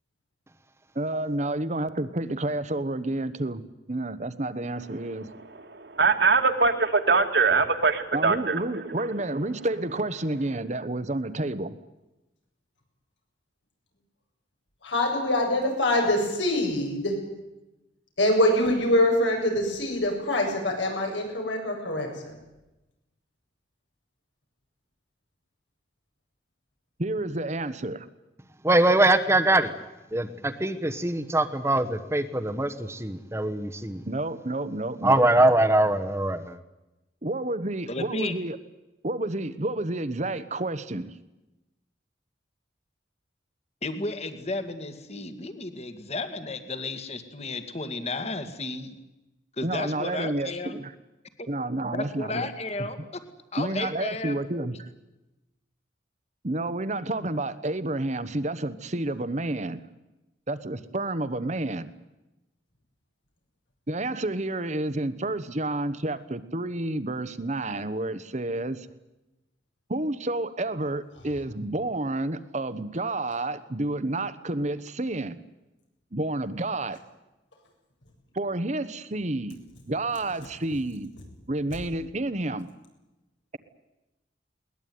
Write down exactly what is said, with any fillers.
Uh, no, you're gonna have to take the class over again too. You know, that's not the answer. Is. I, I have a question for Doctor I have a question for now, Doctor Re, re, wait a minute. Restate the question again that was on the table. How do we identify the seed? And what you you were referring to the seed of Christ. If I, am I incorrect or correct, sir? Here is the answer. Wait, wait, wait. I think I got it. I think the seed he's talking about is the faith of the mustard seed that we receive. No, no, no. All no. right, all right, all right, all right. What was the what was the what was the what was the exact question? If we're examining seed, we need to examine that Galatians three and twenty-nine seed, because no, that's no, what that I am. It. No, no, that's, that's what I am. We're okay, not asking what you. No, we're not talking about Abraham. See, that's a seed of a man. That's the sperm of a man. The answer here is in First John chapter three, verse nine, where it says, whosoever is born of God doeth not commit sin. Born of God. For his seed, God's seed, remaineth in him.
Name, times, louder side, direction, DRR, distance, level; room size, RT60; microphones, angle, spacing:
voice 1, 0.9-3.6 3.9-5.3 8.1-11.8 27.0-28.1 34.1-35.2 37.2-38.6 39.0-41.1 49.6-50.9 51.5-52.5 52.8-53.1 53.6-54.9 56.4-59.8 60.5-61.9 63.9-68.9 69.9-75.4 76.1-77.0 78.3-79.6 79.9-81.1 81.5-82.7, right 2 dB, 40° right, 13 dB, 1.1 m, -30 dB
voice 2, 6.0-8.9, right 4 dB, 65° right, 6 dB, 2.2 m, -22 dB
voice 3, 14.8-17.1 18.2-22.4, left 1 dB, 90° left, 1 dB, 7.8 m, -24 dB
voice 4, 28.6-29.7 30.1-34.1 35.0-36.6, right 1 dB, 15° right, 9 dB, 1.1 m, -23 dB
voice 5, 37.9-38.3 43.8-49.0 49.6-50.8 51.4-51.5 51.8-53.2 53.5-54.3, left 2 dB, 35° left, 10 dB, 2.0 m, -33 dB
21.5 x 19.5 x 9.5 m, 0.99 s
head